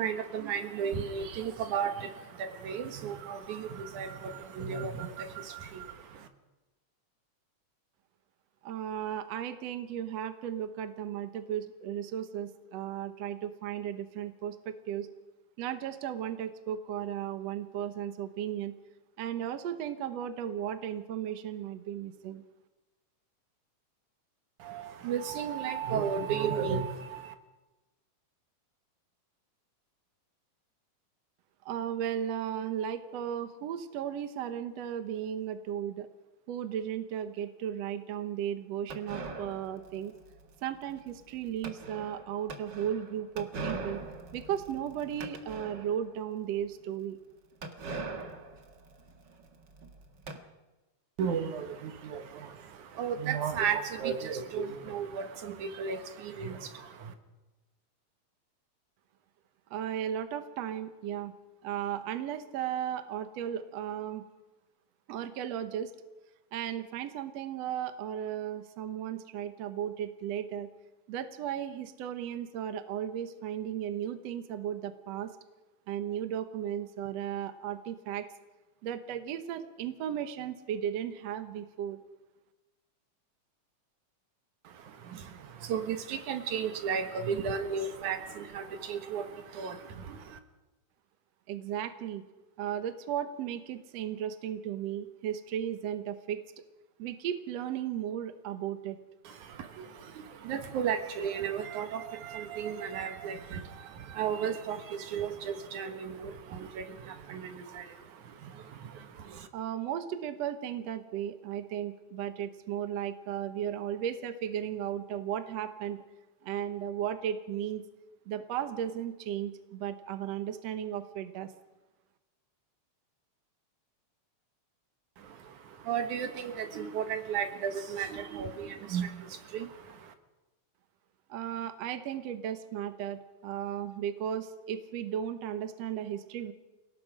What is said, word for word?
kind of the mind blowing when you think about it that way. So, how do you decide what to believe about the history? Uh, I think you have to look at the multiple resources, uh, try to find a different perspectives, not just a one textbook or a one person's opinion, and also think about uh, what information might be missing. Missing, like, uh, what do you mean? Uh, well, uh, like uh, whose stories aren't uh, being uh, told, who didn't uh, get to write down their version of uh, things. Sometimes history leaves uh, out a whole group of people because nobody uh, wrote down their story. Oh, that's sad. So we just don't know what some people experienced. Uh, a lot of time, yeah. Uh, unless the author, um, archaeologist and find something uh, or uh, someone's write about it later. That's why historians are always finding a new things about the past and new documents or uh, artifacts that uh, gives us informations we didn't have before. So history can change, like uh, we learn new facts and have to change what we thought. Exactly. Uh, that's what makes it interesting to me. History isn't a fixed. We keep learning more about it. That's cool actually. I never thought of it something alive like that. I always thought history was just done in what already happened and decided. Uh, most people think that way, I think, but it's more like uh, we are always uh, figuring out uh, what happened and uh, what it means. The past doesn't change, but our understanding of it does. Or do you think that's important? Like, does it matter how we understand history? Uh, I think it does matter uh, because if we don't understand the history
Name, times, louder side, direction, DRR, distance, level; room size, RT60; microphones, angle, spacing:
voice 1, 0.0-6.3 24.6-27.3 51.2-57.1 84.6-90.4 99.2-109.5 125.2-130.1, right 7 dB, 85° right, 7 dB, 2.9 m, -35 dB
voice 2, 8.6-15.1 15.6-18.7 19.2-22.4 31.7-36.1 36.5-40.1 40.6-44.0 44.3-47.2 59.7-61.3 61.6-64.2 65.1-65.9 66.5-70.7 71.1-75.3 75.9-78.3 78.8-82.0 91.5-92.2 92.6-96.4 97.0-99.0 109.5-116.0 116.4-117.8 118.3-121.5 131.3-136.5, right 10 dB, 65° right, 9 dB, 2.1 m, -35 dB
sound 1, 38.9-46.2 46.6-46.7 46.8-46.9 47.6-50.4, right 3 dB, 40° right, 2.0 m, -42 dB
29.0 x 18.0 x 5.0 m, 1.1 s
omnidirectional pair, 3.4 m